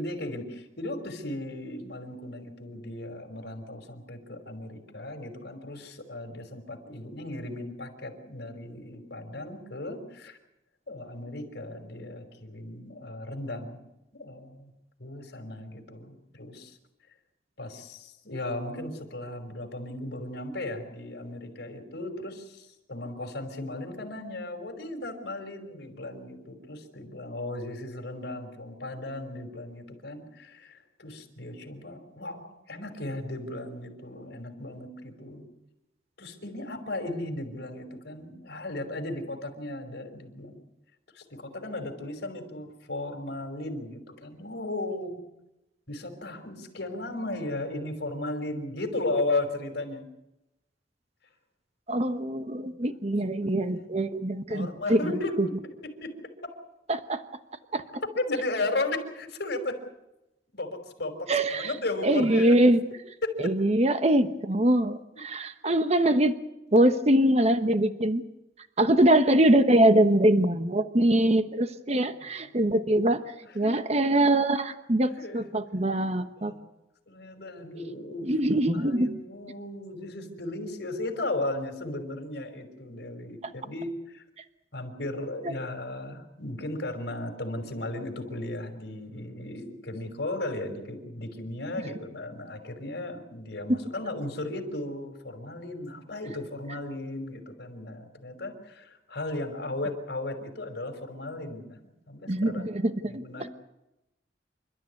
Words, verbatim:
Dia kayak gini, jadi waktu si Malin Kundang itu dia merantau sampai ke Amerika gitu kan, terus uh, dia sempat ibunya ngirimin paket dari Padang ke uh, Amerika, dia kirim uh, rendang uh, ke sana gitu. Terus pas ya mungkin setelah berapa minggu baru nyampe ya di Amerika itu, terus teman kosan si Malin kan nanya, what is that Malin? Dibilang gitu. Terus dibilang, oh this is rendang from Padang, dibilang gitu kan. Terus dia coba, wow enak ya, dia bilang gitu, enak banget gitu. Terus ini apa ini, dia bilang itu kan, ah lihat aja di kotaknya ada, dia bilang. Terus di kotak kan ada tulisan itu formalin gitu kan. Oh bisa tahan sekian lama ya ini formalin gitu loh awal ceritanya. Oh iya iya iya formalin. Jadi error nih cerita bapak-bapak banget ya umurnya. Eh, iya eh kamu aku kan lagi posting malah dibikin. Aku tuh dari tadi udah kayak dengerin banget nih, terus kayak tiba-tiba ya elah jokes bapak-bapak. Ternyata aduh, formalin, oh this is delicious. Itu awalnya sebenarnya itu Dewi. Jadi hampir ya mungkin karena teman si Malin itu kuliah di chemical kali ya, di, di kimia gitu. Nah, nah akhirnya dia masukkanlah unsur itu formalin. Apa itu formalin gitu kan? Nah ternyata hal yang awet-awet itu adalah formalin. Nah, sampai sekarang benar.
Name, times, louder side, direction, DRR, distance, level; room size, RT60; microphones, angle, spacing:
voice 1, 0.0-10.4 10.9-13.9 14.1-14.7 15.0-16.8 17.6-35.5 36.2-40.6 41.1-45.2 45.9-50.1 52.5-53.0 54.5-55.5 55.8-56.1 56.4-56.5 58.2-59.8 60.5-62.5 63.2-63.5 71.9-72.2 73.6-73.7 75.2-75.4 76.4-76.7 77.1-78.3 78.7-84.2 84.7-102.7 103.1-103.5, left 2 dB, 60° left, 4 dB, 5.2 m, -36 dB
voice 2, 51.9-55.0 55.4-55.5 56.9-57.2 57.7-57.8 61.3-61.7 62.0-62.8 63.4-66.4 66.7-68.2 68.8-73.2 73.5-76.5 78.2-79.2 85.4-85.5 93.7-93.8 102.3-103.2, right 1 dB, 35° right, 9 dB, 1.1 m, -23 dB
28.5 x 13.5 x 9.6 m, 0.92 s
head